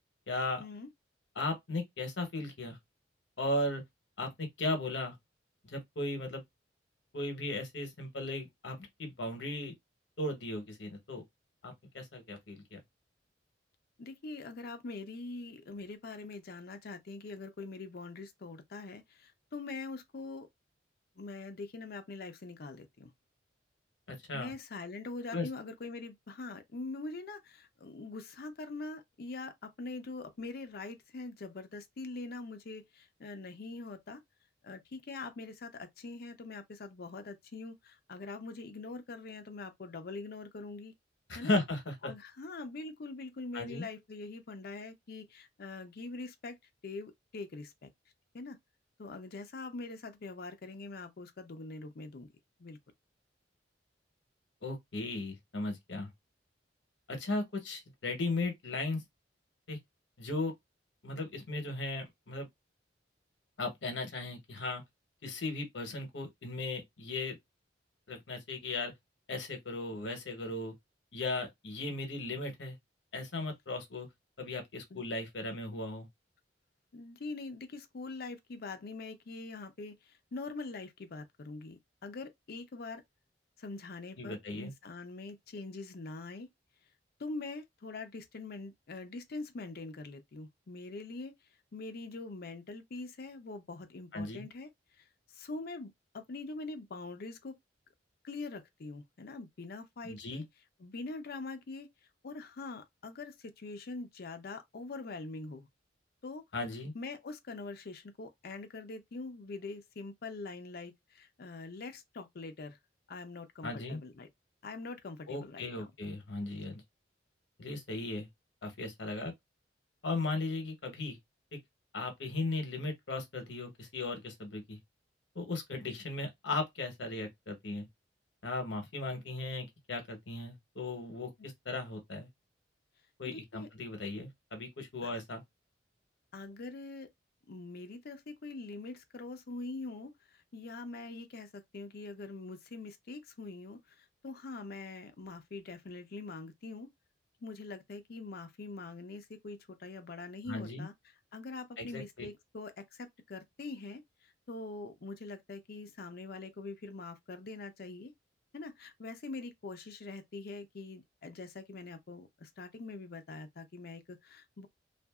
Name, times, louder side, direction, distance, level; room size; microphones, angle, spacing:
voice 1, 0.3-0.6 1.4-2.8 3.4-3.8 4.2-5.2 5.6-6.4 7.1-9.7 10.2-11.2 11.6-12.8 24.1-24.5 25.3-25.5 41.3-42.1 43.5-43.9 54.6-56.1 57.1-59.0 59.7-59.8 60.2-60.5 61.0-62.5 63.6-64.8 65.2-67.4 68.1-68.9 69.3-70.7 71.1-72.8 73.1-74.1 74.4-76.1 84.2-84.7 94.1-94.5 100.0-100.4 106.5-106.9 113.6-114.0 115.3-116.8 117.6-118.3 118.6-119.3 120.0-121.2 121.9-124.8 125.3-127.9 128.4-132.3 133.2-135.4 150.5-150.9 151.8-152.3, left 2 dB, 75° left, 0.9 m, -36 dB
voice 2, 14.0-20.5 21.2-23.1 24.3-34.2 34.6-40.9 41.4-41.6 42.0-46.6 46.8-47.9 48.3-48.6 49.0-52.3 52.6-52.8 74.9-75.0 76.9-83.0 83.6-86.5 87.2-91.3 91.7-94.7 95.0-95.1 95.3-97.6 98.2-100.4 100.8-101.9 102.2-105.7 106.2-106.4 106.9-112.8 113.1-114.3 114.6-115.9 131.4-131.5 133.3-133.7 135.0-135.1 136.3-137.1 137.5-143.8 144.2-146.9 147.4-150.9 151.3-158.1 158.5-164.7, left 3 dB, 55° left, 0.5 m, -43 dB
2.7 x 2.5 x 2.2 m
head